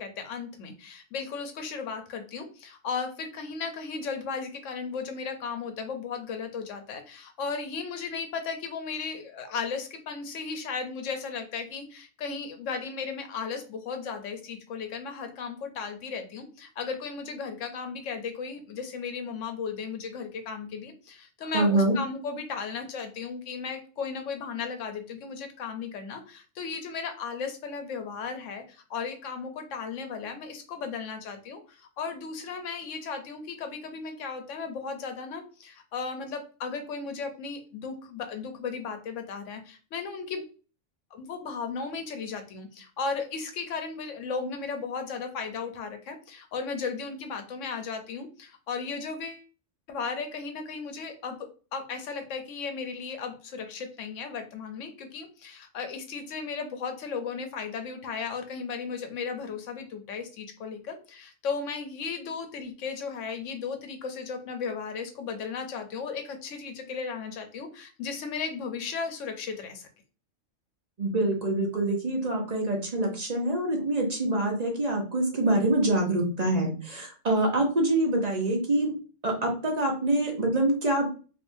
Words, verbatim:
कहते हैं अंत में, बिल्कुल उसको शुरुआत करती हूँ और फिर कहीं न कहीं जल्दबाज़ी के कारण वो जो मेरा काम होता है वो बहुत गलत हो जाता है। और ये मुझे नहीं पता कि वो मेरे अ, आलस के पन से ही शायद मुझे ऐसा लगता है कि कहीं बारी मेरे में आलस बहुत ज़्यादा है इस चीज़ को लेकर, मैं हर काम को टालती रहती हूँ। अगर कोई मुझे घर का काम भी कह दे कोई, जैसे मेरी मम्मा बोल दें मुझे घर के काम के लिए, तो मैं हाँ, उस हाँ। काम को भी टालना चाहती हूँ कि मैं कोई ना कोई बहाना लगा देती हूँ कि मुझे काम नहीं करना। तो ये जो मेरा आलस वाला व्यवहार है और ये कामों को टालने वाला है, मैं इसको बदलना चाहती हूँ। और दूसरा मैं ये चाहती हूँ कि कभी-कभी मैं क्या होता है मैं बहुत ज़्यादा ना अ, मतलब अगर कोई मुझे अपनी दुःख ब दुःख भरी बातें बता रहा है, मैं ना उनकी वो भावनाओं में चली जाती हूँ और इसके कारण मेरे लोग ना मेरा बहुत ज़्यादा फ़ायदा उठा रखा है और मैं जल्दी उनकी बातों में आ जाती हूँ और ये जो व्यवहार है कहीं न कहीं मुझे अब अब ऐसा लगता है कि ये मेरे लिए अब सुरक्षित नहीं है वर्तमान में, क्योंकि अ, इस चीज़ से मेरे बहुत से लोगों ने फ़ायदा भी उठाया और कई बारी मुझे मेरा भरोसा भी टूटा है इस चीज़ को लेकर। तो मैं ये दो तरीके जो है, ये दो तरीकों से जो अपना व्यवहार है इसको बदलना चाहती हूँ और एक अच्छी चीज़ों के लिए लाना चाहती हूँ, जिससे मेरा एक भविष्य सुरक्षित रह सके। बिल्कुल, बिल्कुल। देखिए, ये तो आपका एक अच्छा लक्ष्य है और इतनी अच्छी बात है कि आपको इसके बारे में जागरूकता है। अ, आप मुझे ये बताइए कि अ, अब तक आपने मतलब क्या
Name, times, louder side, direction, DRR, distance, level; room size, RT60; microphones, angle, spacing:
voice 1, 0.0-40.4 41.1-49.4 49.9-69.9, left 5 dB, 75° left, 6 dB, 1.0 m, -35 dB
voice 2, 21.5-21.9 71.0-78.9 79.2-81.0, right 1 dB, 40° right, 1 dB, 0.8 m, -25 dB
3.3 x 2.6 x 2.6 m, 0.36 s
omnidirectional pair, 1.3 m